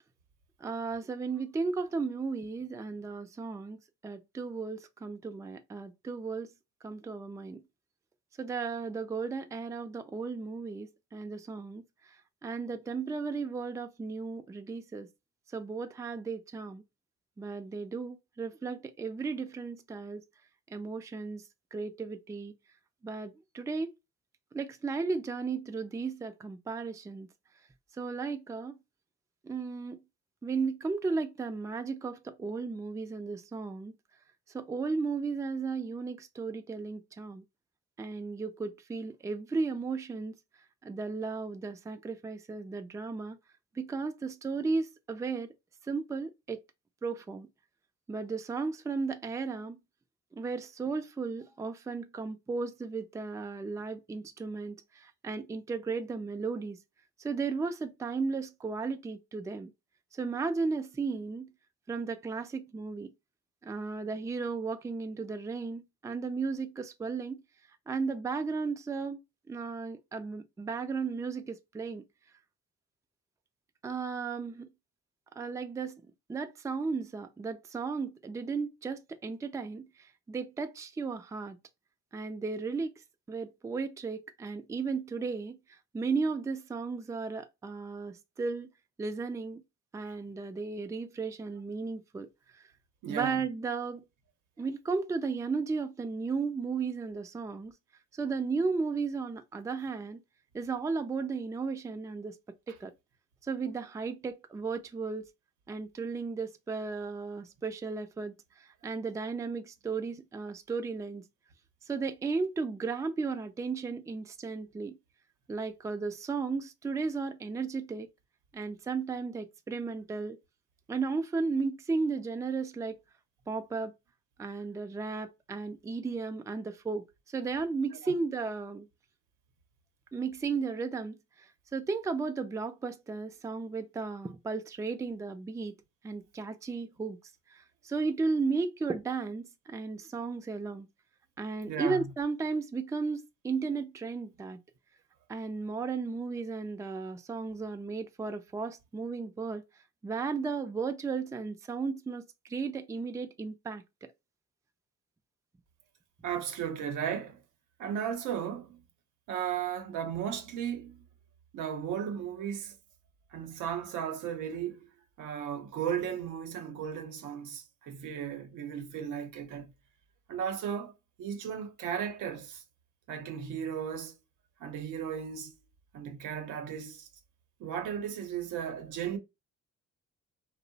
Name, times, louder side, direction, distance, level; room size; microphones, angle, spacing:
voice 1, 0.6-6.5 6.8-7.6 8.4-12.2 12.4-15.1 15.5-16.8 17.4-20.2 20.7-21.4 21.7-22.5 23.0-23.9 24.5-27.3 28.0-28.8 29.4-30.0 30.4-33.9 34.5-37.4 38.0-40.3 40.8-43.4 43.8-45.5 45.8-46.6 47.0-47.5 48.1-49.8 50.3-56.8 57.2-59.7 60.1-61.5 61.9-63.1 63.6-67.4 67.9-69.2 69.5-72.0 73.8-74.7 75.4-76.0 76.3-81.6 82.1-82.9 83.3-88.7 89.0-89.6 89.9-92.3 93.1-94.0 94.6-97.7 98.1-100.2 100.5-102.4 102.7-102.9 103.4-105.3 105.7-111.3 111.8-115.0 115.5-118.1 118.5-120.4 120.9-123.0 123.5-123.9 124.4-128.9 130.1-135.8 136.0-137.2 137.5-140.9 141.4-144.6 145.3-149.6 150.0-152.2 152.5-154.1, right 4 dB, 10° right, 0.3 m, -35 dB
voice 2, 93.0-93.4 127.9-128.1 141.7-142.1 156.2-157.4 157.8-158.8 159.3-161.0 161.5-162.8 163.3-164.9 165.2-169.7 170.3-170.9 171.2-172.6 173.1-174.1 174.6-175.5 175.9-177.1 177.6-179.2, right 8 dB, 80° right, 0.7 m, -35 dB
2.7 x 2.0 x 2.6 m
cardioid pair, 90°, 30 cm